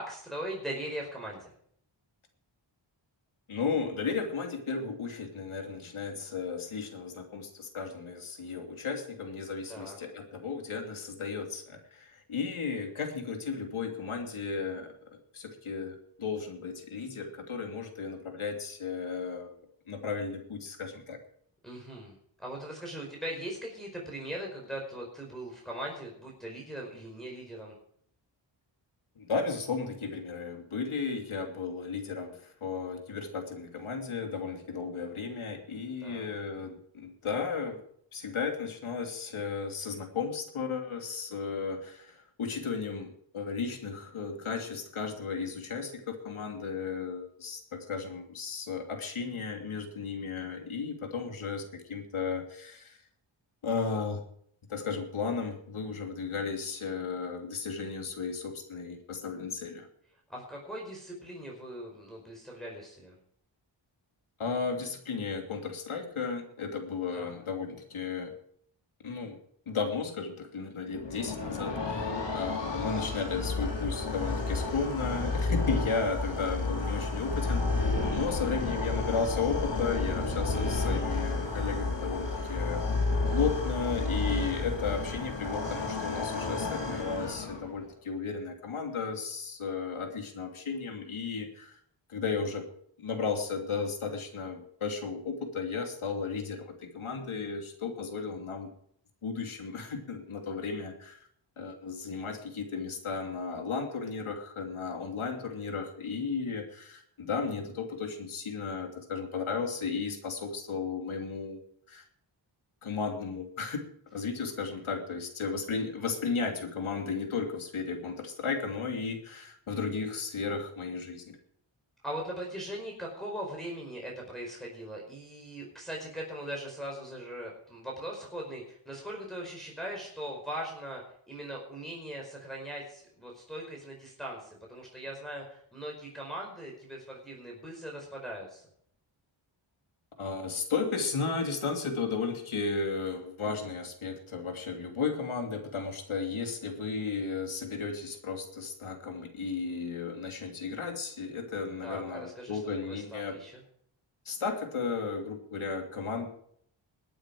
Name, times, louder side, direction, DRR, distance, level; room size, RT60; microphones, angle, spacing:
voice 1, 0.0-1.5 9.7-10.0 21.6-27.7 36.0-36.2 60.3-63.1 67.1-67.3 78.5-78.6 122.0-138.6 151.8-152.6 152.9-153.6, equal, ahead, -3 dB, 5.0 m, -40 dB
voice 2, 3.5-14.9 15.3-19.6 19.9-21.2 29.2-37.8 38.1-53.0 53.6-54.2 54.7-59.9 64.4-68.3 69.0-69.4 69.7-82.8 83.3-91.8 92.1-92.7 93.0-98.7 99.2-101.3 101.6-111.6 111.9-112.0 112.8-113.8 114.1-121.4 140.2-153.4 154.2-156.3, left 5 dB, 85° left, 4 dB, 3.0 m, -34 dB
sound 1, 70.9-87.9, left 3 dB, 60° left, 3.4 m, -31 dB
20.5 x 9.0 x 4.9 m, 0.66 s
wide cardioid pair, 95°, 48 cm